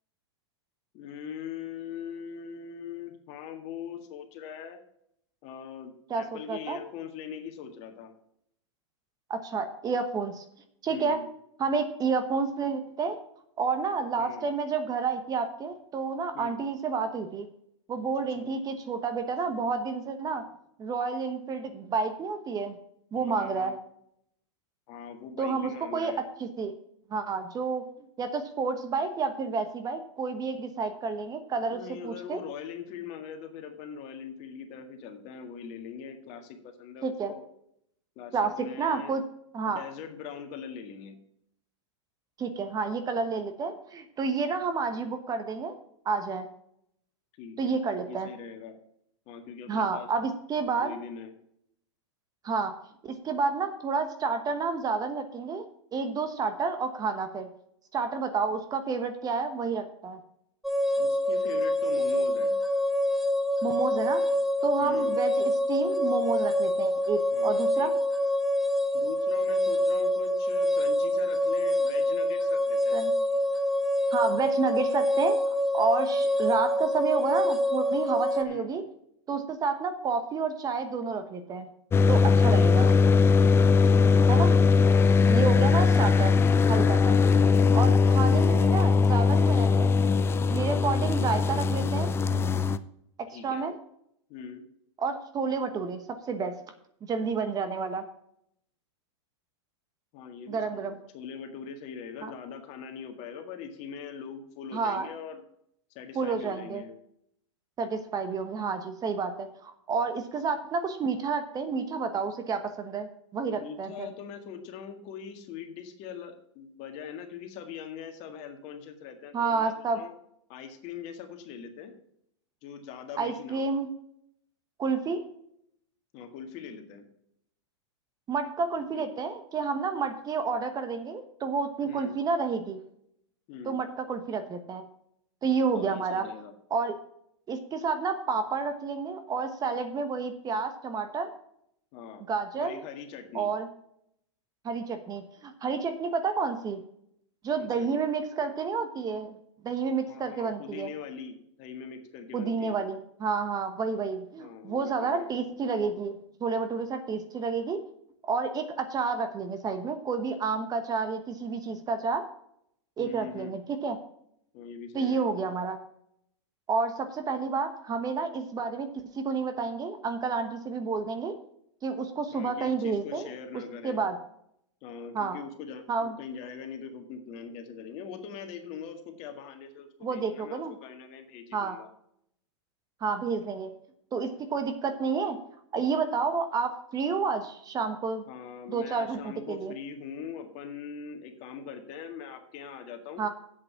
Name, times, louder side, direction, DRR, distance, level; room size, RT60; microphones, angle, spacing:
voice 1, 0.9-4.8 5.4-8.1 10.9-11.3 14.2-14.5 16.3-16.6 18.3-18.5 23.1-23.8 24.9-26.2 31.7-37.5 38.2-39.2 39.7-41.2 47.4-47.8 48.1-48.8 49.3-50.1 50.7-51.3 61.0-62.6 64.8-65.1 67.3-67.9 68.9-73.0 78.4-78.7 93.3-93.7 94.3-94.6 100.1-105.4 105.9-106.9 113.5-120.1 120.5-121.9 122.6-123.6 126.1-127.0 128.9-129.1 131.8-132.2 133.5-133.8 135.7-136.5 141.9-142.2 142.6-143.5 147.6-148.0 150.1-152.9 154.4-155.3 163.0-163.6 164.5-165.4 172.3-174.0 174.8-181.9 188.3-193.2, left 7 dB, 45° left, 6 dB, 1.8 m, -42 dB
voice 2, 6.1-6.8 9.3-10.4 10.8-11.2 11.6-13.2 13.6-17.5 17.9-20.4 20.8-22.8 23.1-23.7 25.4-26.1 26.4-26.7 27.1-27.9 28.2-32.4 37.0-37.3 38.3-39.2 39.5-39.8 42.4-45.8 46.0-46.5 47.6-48.3 49.7-51.0 52.4-52.7 53.0-55.7 55.9-57.5 57.9-60.2 63.6-64.2 64.6-67.9 72.9-73.1 74.1-78.8 79.3-81.7 82.1-82.9 84.3-84.5 85.3-86.3 86.7-87.2 87.7-89.9 90.5-92.1 93.2-93.7 95.0-96.6 97.0-98.0 100.5-101.0 102.2-102.3 104.7-105.1 106.1-106.8 107.8-114.1 119.3-120.0 123.2-123.9 124.8-125.2 128.3-132.8 133.6-134.8 135.4-136.3 136.7-137.0 137.5-141.3 142.3-142.8 143.3-143.7 144.6-146.8 147.4-149.4 149.6-150.9 152.3-157.8 158.2-162.2 163.0-164.0 164.9-165.8 166.7-171.4 171.8-173.3 173.8-174.2 175.1-175.4 175.9-176.1 180.0-180.7 181.5-181.8 183.0-183.7 184.1-185.4 185.7-188.2 188.7-189.7 193.2-193.3, right 5 dB, 25° right, 9 dB, 1.2 m, -30 dB
sound 1, 60.6-78.4, left 1 dB, ahead, 0.9 m, -26 dB
sound 2, 81.9-92.8, left 4 dB, 15° left, 0.5 m, -21 dB
7.9 x 7.5 x 5.8 m, 0.72 s
hypercardioid pair, 120°, 15 cm